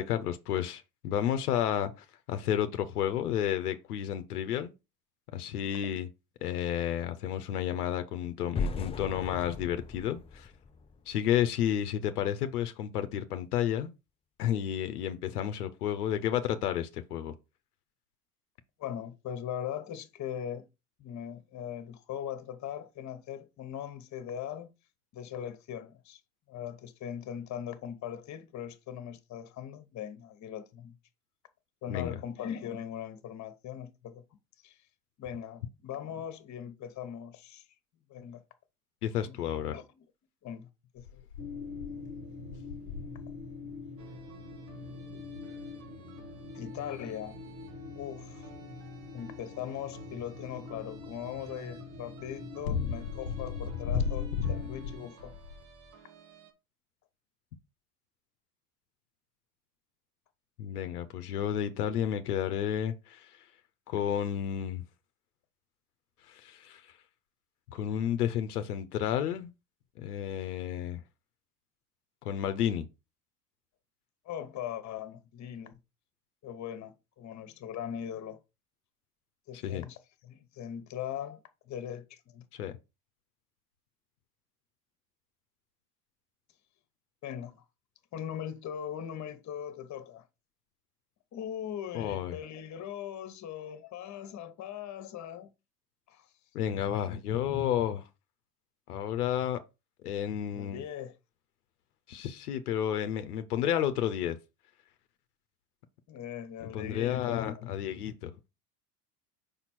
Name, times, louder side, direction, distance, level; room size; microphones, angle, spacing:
voice 1, 0.0-4.7 5.3-6.1 6.4-10.5 11.1-13.9 14.4-17.3 31.9-32.2 39.0-39.8 52.7-52.9 53.8-54.1 54.4-54.5 60.6-63.5 63.9-64.8 66.2-67.0 67.7-69.5 70.0-71.0 72.2-72.8 79.5-79.8 82.5-82.7 91.9-92.4 96.5-98.1 98.9-99.6 100.0-100.8 102.1-104.4 106.6-108.3, left 10 dB, 85° left, 0.7 m, -31 dB
sound 1, 8.5-11.5, left 4 dB, 15° left, 0.3 m, -37 dB
voice 2, 18.8-20.7 21.0-24.7 25.1-26.2 26.5-31.0 31.8-34.2 34.6-34.8 35.2-37.6 38.1-38.4 39.2-39.4 39.7-39.8 40.4-40.7 40.9-41.2 45.1-45.2 46.5-47.4 47.9-48.5 49.1-55.3 74.2-75.7 76.4-78.4 79.5-80.0 80.2-82.4 87.2-87.6 88.1-90.2 91.3-95.5 96.1-96.3 100.5-101.1 106.1-107.5, left 9 dB, 40° left, 1.1 m, -40 dB
sound 2, 41.4-55.1, left 3 dB, 85° right, 1.8 m, -44 dB
sound 3, 44.0-56.5, right 3 dB, 70° right, 1.6 m, -54 dB
5.2 x 4.4 x 4.3 m
hypercardioid pair, 75°, 45 cm